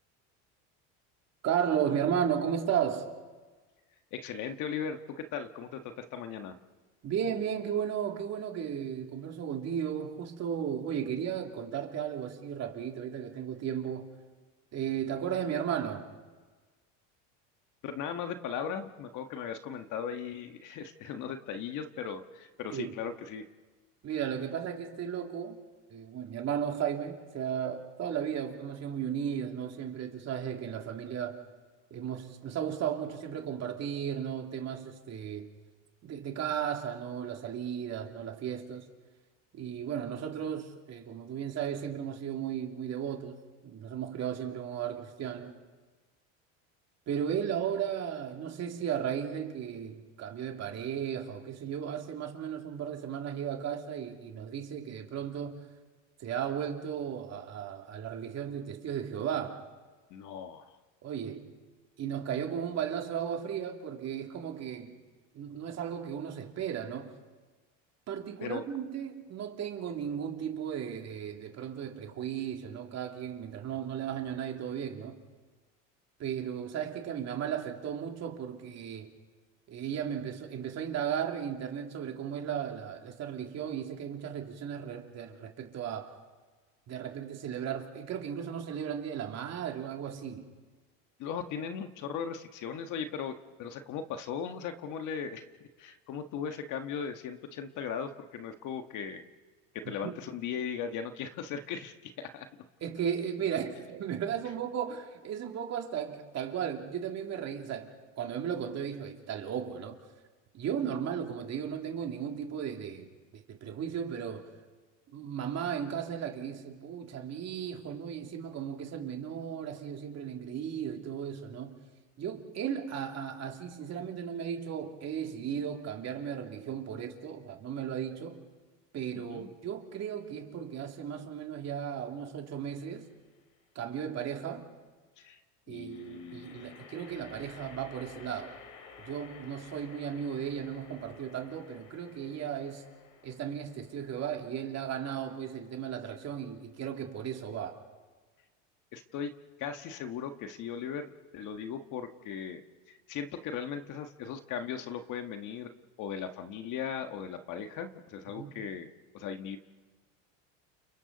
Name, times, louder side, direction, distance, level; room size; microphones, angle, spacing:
voice 1, 1.4-3.1 7.0-14.1 14.7-16.1 22.7-23.0 24.0-25.6 25.9-31.5 31.9-35.5 36.0-38.9 39.5-45.6 47.1-55.7 56.2-59.6 61.0-61.5 62.0-65.0 65.3-67.1 68.1-75.2 76.2-79.1 79.7-86.2 86.9-90.5 99.8-100.2 102.8-110.0 110.5-114.5 115.1-121.8 122.2-128.4 128.9-133.1 133.7-134.7 135.7-138.6 139.0-142.8 143.2-147.8 158.3-158.6, right 8 dB, 45° right, 3.0 m, -35 dB
voice 2, 4.1-6.6 17.8-23.4 60.1-60.8 68.4-68.7 91.2-95.4 95.8-99.3 99.7-102.5 129.1-129.5 135.2-135.4 135.7-136.8 148.9-152.6 152.9-155.7 156.0-159.6, left 7 dB, 50° left, 1.6 m, -38 dB
sound 1, 132.8-133.3 135.9-147.2, left 5 dB, 90° left, 3.4 m, -54 dB
29.5 x 29.5 x 4.1 m
supercardioid pair, 120°, 38 cm